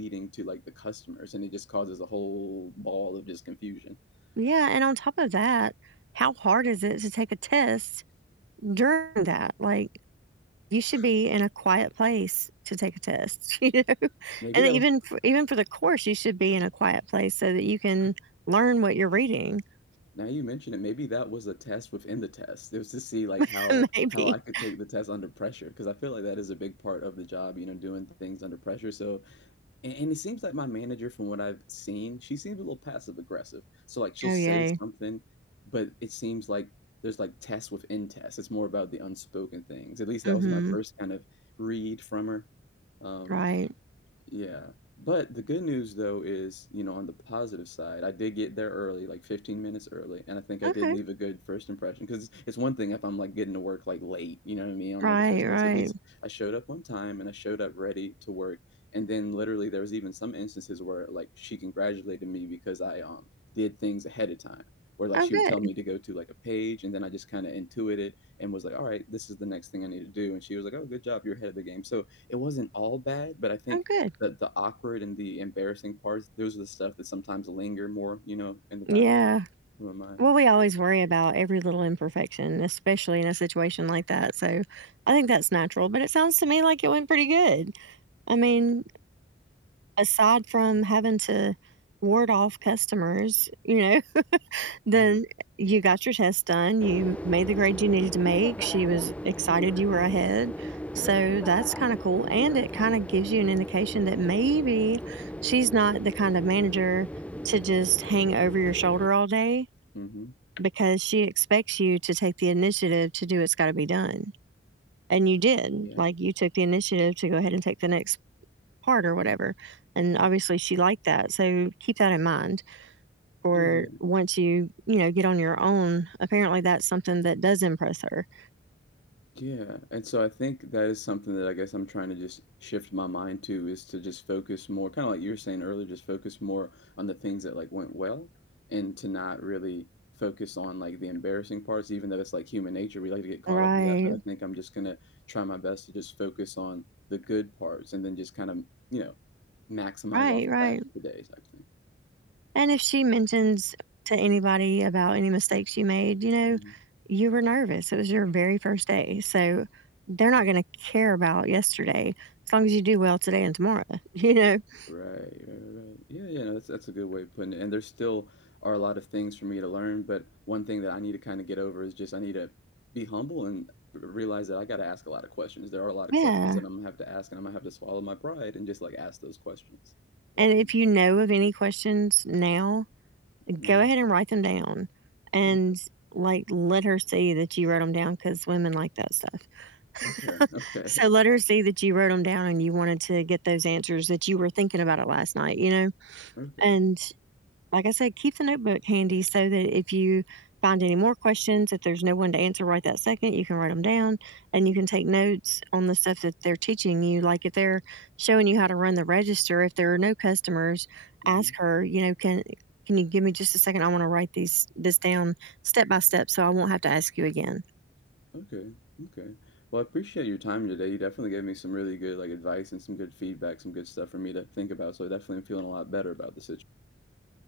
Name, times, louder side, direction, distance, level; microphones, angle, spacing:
voice 1, 0.0-4.0 10.9-11.1 14.4-14.8 18.0-18.1 20.1-23.8 24.1-29.5 29.8-33.6 33.9-35.2 35.7-36.7 37.0-41.2 41.6-42.4 43.0-43.4 44.3-55.9 56.2-58.6 58.9-63.2 63.6-64.6 65.0-68.1 68.4-73.8 74.2-79.0 79.8-80.2 94.9-95.2 109.9-110.3 115.8-116.0 120.1-120.3 123.5-124.0 129.4-138.3 138.7-139.9 140.2-145.0 145.3-146.8 147.1-149.1 149.7-151.6 156.5-156.7 160.4-160.5 164.9-172.5 172.9-179.6 180.4-180.5 183.6-183.8 185.4-185.6 190.0-190.9 196.4-196.7 204.6-204.8 211.2-211.5 218.3-219.4 219.7-226.6, left 1 dB, 80° left, 5.7 m, -34 dB
voice 2, 4.4-5.7 6.1-7.8 8.6-9.9 10.7-12.3 12.7-13.8 14.2-18.1 18.5-19.6 23.4-24.7 34.2-34.8 40.2-40.8 43.3-43.7 50.6-51.0 55.0-55.9 65.1-65.5 73.7-74.1 78.9-79.5 80.2-87.9 88.3-88.8 90.0-91.5 92.0-94.2 94.5-95.3 95.6-107.1 107.4-109.7 110.6-114.3 115.1-118.2 118.9-122.8 123.4-128.2 143.5-144.2 150.1-150.8 152.5-153.8 154.1-156.6 157.1-159.7 160.1-164.9 176.1-176.6 180.4-182.8 183.5-184.9 185.3-185.8 186.1-189.3 189.6-189.7 189.9-196.3 196.6-197.1 197.7-212.4 212.9-217.6, right 4 dB, 85° right, 0.7 m, -24 dB
taking the train, 96.8-109.1, equal, 10° left, 4.1 m, -36 dB
head